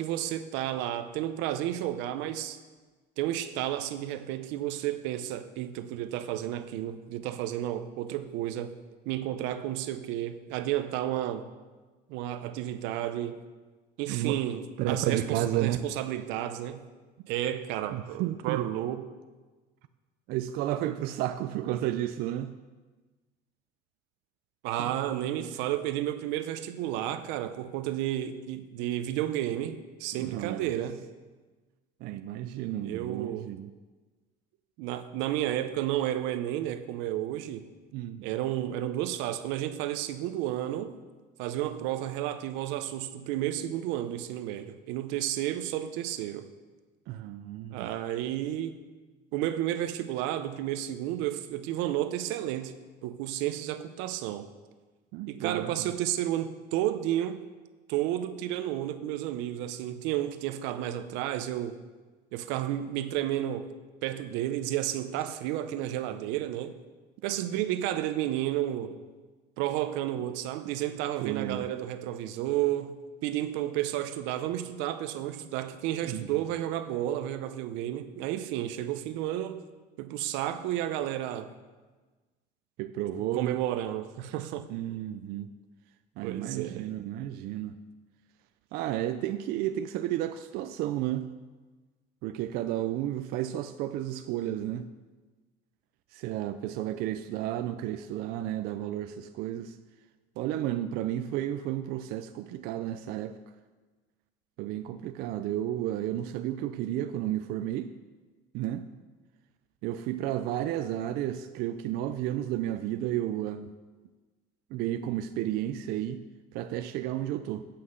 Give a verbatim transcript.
que você tá lá tendo prazer em jogar, mas tem um estalo assim de repente que você pensa, eita, eu podia estar fazendo aquilo, podia estar fazendo outra coisa, me encontrar com não sei o quê, adiantar uma, uma atividade, enfim, as de respons casa, né? responsabilidades, né? É, cara, tu é louco. A escola foi pro saco por conta disso, né? Ah, nem me fala, eu perdi meu primeiro vestibular, cara, por conta de, de, de videogame, sem brincadeira. É, imagino, Eu, imagino. na, na minha época não era o Enem, né, como é hoje, Hum. eram, eram duas fases. Quando a gente fazia segundo ano, fazia uma prova relativa aos assuntos do primeiro e segundo ano do ensino médio. E no terceiro, só do terceiro. Ah, Aí, o meu primeiro vestibular, do primeiro e segundo, eu, eu tive uma nota excelente para o curso Ciências da Computação. E, cara, eu passei o terceiro ano todinho, todo tirando onda com meus amigos, assim. Tinha um que tinha ficado mais atrás, eu, eu ficava me tremendo perto dele e dizia assim, tá frio aqui na geladeira, né? Com essas brin- brincadeiras de menino, provocando o outro, sabe? Dizendo que tava vendo a galera do retrovisor, pedindo para o pessoal estudar. Vamos estudar, pessoal, vamos estudar, que quem já estudou vai jogar bola, vai jogar videogame. Aí, enfim, chegou o fim do ano, foi pro saco e a galera Reprovou. comemorando. Uhum. Ah, Pois é. imagino, imagino. Ah, é, tem que, tem que saber lidar com a situação, né? Porque cada um faz suas próprias escolhas, né? Se a pessoa vai querer estudar, não querer estudar, né? Dar valor a essas coisas. Olha, mano, pra mim foi, foi um processo complicado nessa época. Foi bem complicado. Eu, eh, eu não sabia o que eu queria quando eu me formei, né? Eu fui para várias áreas, creio que nove anos da minha vida eu eh, ganhei como experiência aí para até chegar onde eu tô.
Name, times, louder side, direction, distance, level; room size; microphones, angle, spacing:
voice 1, 0.0-2.6 3.2-8.8 9.0-11.5 12.1-13.4 14.0-16.8 17.3-19.1 24.6-31.0 32.8-33.5 34.8-37.6 38.2-40.9 41.4-46.5 47.7-48.8 49.3-54.5 55.3-57.4 57.9-61.8 62.3-63.7 64.0-66.8 67.2-69.0 69.6-79.6 80.0-81.5 83.3-84.7 86.2-86.9, right 12 dB, 85° right, 0.7 m, -32 dB
voice 2, 14.8-15.8 17.9-18.7 20.3-22.5 24.8-24.9 30.1-30.7 32.0-33.7 37.9-38.2 47.1-47.9 55.1-55.9 71.2-71.6 76.0-76.4 82.8-83.6 84.7-85.5 86.2-87.8 88.7-91.3 92.2-94.9 96.1-99.8 100.4-103.4 104.6-107.9 108.5-108.9 109.8-113.7 114.7-116.2 116.5-117.7, right 12 dB, 60° right, 0.4 m, -32 dB
8.4 x 5.7 x 7.8 m
cardioid pair, 165°, 18 cm